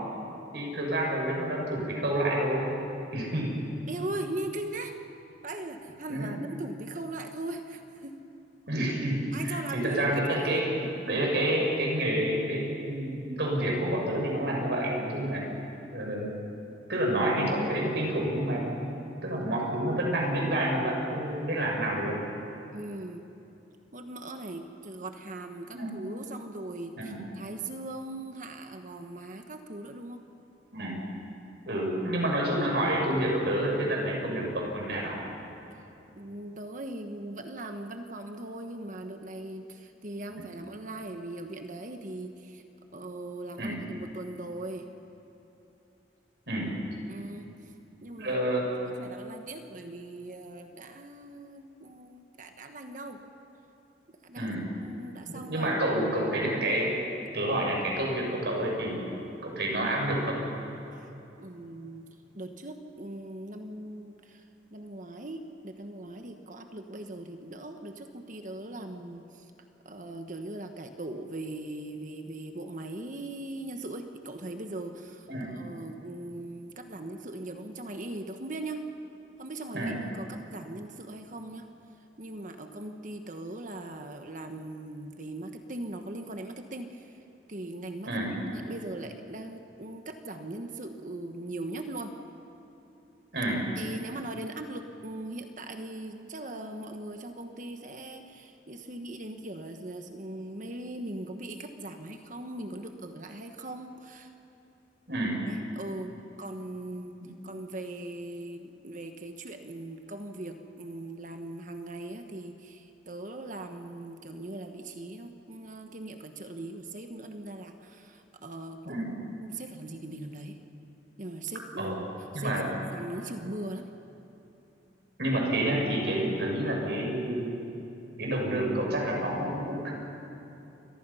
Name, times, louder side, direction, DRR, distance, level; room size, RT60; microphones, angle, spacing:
voice 1, 0.5-2.8 3.1-3.6 6.1-6.3 8.7-15.5 15.9-16.3 16.9-22.2 25.7-25.9 27.0-27.2 30.7-31.0 31.7-35.3 43.6-43.8 46.5-46.7 48.2-48.7 54.3-54.7 55.3-56.9 57.3-59.0 59.4-60.4 75.3-75.5 79.7-80.0 88.0-88.3 93.3-93.6 105.1-105.4 107.2-107.3 118.8-119.1 121.8-122.0 122.3-122.7 125.2-127.6 128.2-129.9, right 1 dB, 65° right, -1 dB, 6.4 m, -29 dB
voice 2, 3.9-5.0 5.4-8.2 9.3-10.6 22.7-23.3 23.9-30.3 36.1-42.6 42.9-44.9 47.1-47.7 48.0-48.4 48.8-53.2 54.2-54.5 54.7-55.8 61.4-62.1 62.3-64.4 64.7-69.5 69.8-75.3 75.5-78.9 79.4-81.7 82.2-87.2 87.5-92.2 93.7-104.3 105.5-107.2 107.4-119.0 119.4-120.6 121.2-122.6 122.9-123.9, right 2 dB, 45° right, 5 dB, 1.3 m, -40 dB
29.5 x 23.5 x 5.7 m, 2.9 s
head